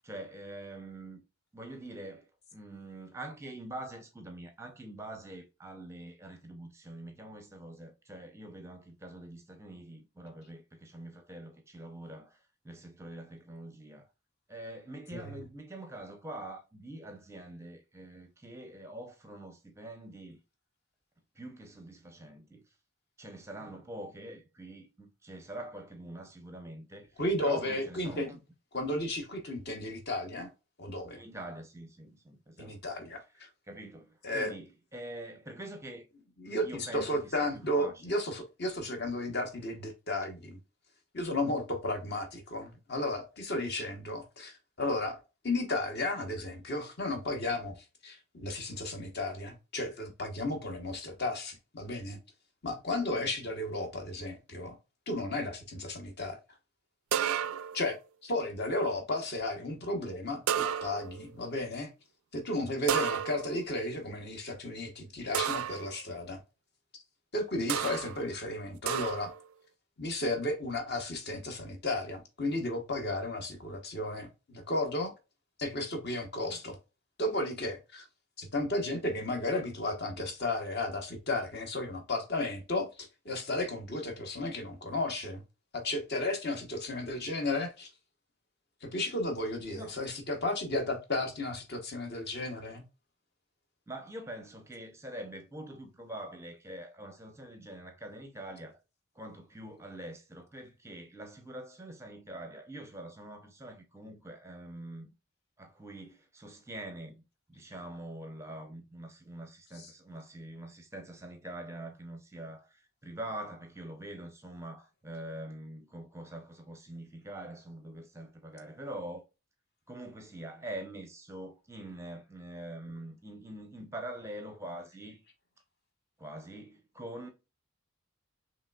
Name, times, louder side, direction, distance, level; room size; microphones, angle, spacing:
voice 1, 0.0-1.2 1.5-14.1 14.5-20.4 21.3-22.7 23.2-28.4 31.1-32.8 33.7-36.1 36.4-38.2 76.4-76.6 89.7-89.9 93.9-98.8 99.1-105.1 105.6-107.2 107.5-119.2 119.9-125.2 126.2-127.3, right 1 dB, 15° right, 0.5 m, -44 dB
voice 2, 15.1-15.4 27.2-28.4 28.7-30.5 30.8-31.2 32.6-33.5 34.2-34.5 36.4-40.6 41.1-47.8 48.0-52.2 52.6-54.8 55.1-56.4 57.7-61.9 62.3-66.4 67.3-69.3 70.0-75.1 75.6-76.8 77.2-78.1 78.4-85.4 85.7-87.9 88.8-92.8 109.8-109.9, left 1 dB, 50° left, 0.9 m, -34 dB
sound 1, 57.1-57.9 60.5-61.2 62.9-63.7 65.3-65.9 67.7-68.2 68.9-69.4, right 9 dB, 80° right, 0.4 m, -31 dB
5.0 x 3.1 x 2.3 m
head